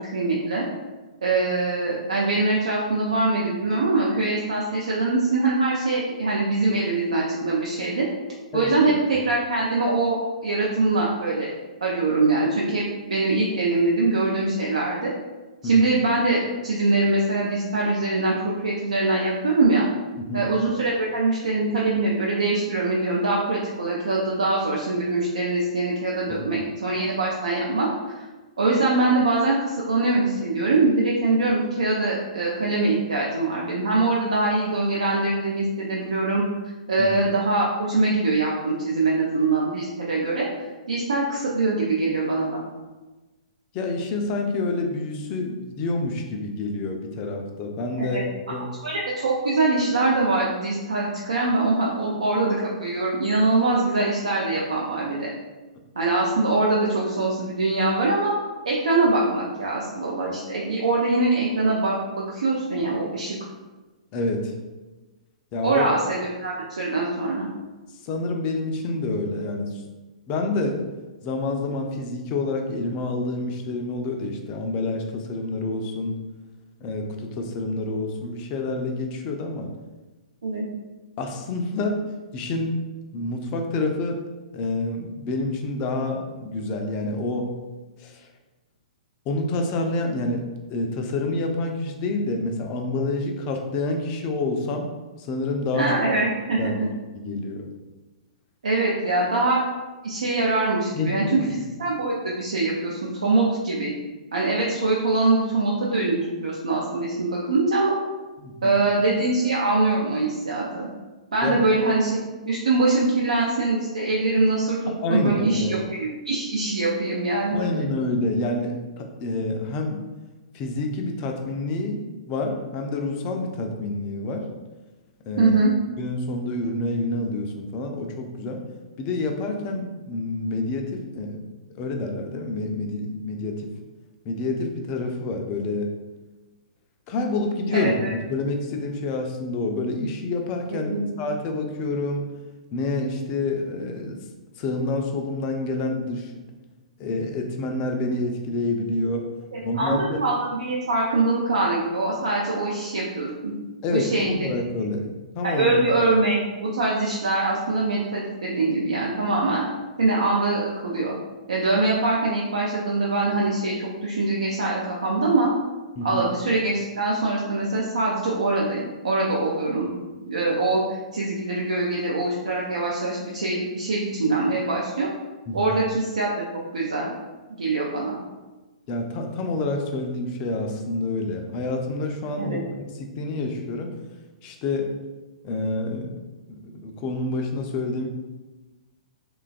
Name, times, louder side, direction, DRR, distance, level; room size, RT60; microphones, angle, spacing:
voice 1, 0.1-0.7 1.2-8.1 8.5-11.5 11.8-15.1 15.6-19.9 20.3-27.9 28.6-36.4 36.9-40.5 40.9-42.6 48.0-48.2 48.8-55.3 56.0-58.3 58.6-63.4 65.6-67.5 80.4-80.7 95.7-96.9 98.6-99.6 100.0-101.2 101.5-103.9 104.3-108.0 108.6-110.9 111.3-117.8 125.4-125.7 137.7-138.1 140.7-141.1 149.5-153.5 153.9-154.3 155.4-159.6 160.0-161.1 161.5-165.5 166.0-169.9 170.2-175.1 175.5-176.4 176.7-177.1 177.6-178.2 182.4-182.6, right 2 dB, 70° right, -4 dB, 0.4 m, -23 dB
voice 2, 43.7-48.2 48.5-48.7 64.1-64.5 65.5-65.8 68.0-69.7 70.3-70.8 71.2-76.2 76.8-79.7 81.2-82.0 82.3-82.7 83.1-84.2 84.5-87.5 88.0-88.3 89.3-94.9 95.2-95.9 96.6-96.7 97.2-97.7 100.9-101.4 108.4-108.7 111.4-111.5 114.9-115.7 117.5-120.0 120.5-122.0 122.3-124.4 125.3-125.6 126.0-128.6 129.0-131.4 131.8-133.7 134.3-135.9 137.1-140.9 141.2-142.3 142.7-144.2 144.6-146.3 147.0-149.3 149.6-150.2 153.8-155.1 155.3-156.1 166.0-166.2 175.5-175.8 178.9-182.6 182.9-183.9 184.4-184.9 185.4-186.2 186.8-188.1, left 2 dB, 30° left, 3 dB, 0.3 m, -28 dB
3.1 x 2.2 x 2.3 m, 1.2 s
figure-of-eight pair, 110°, 4 cm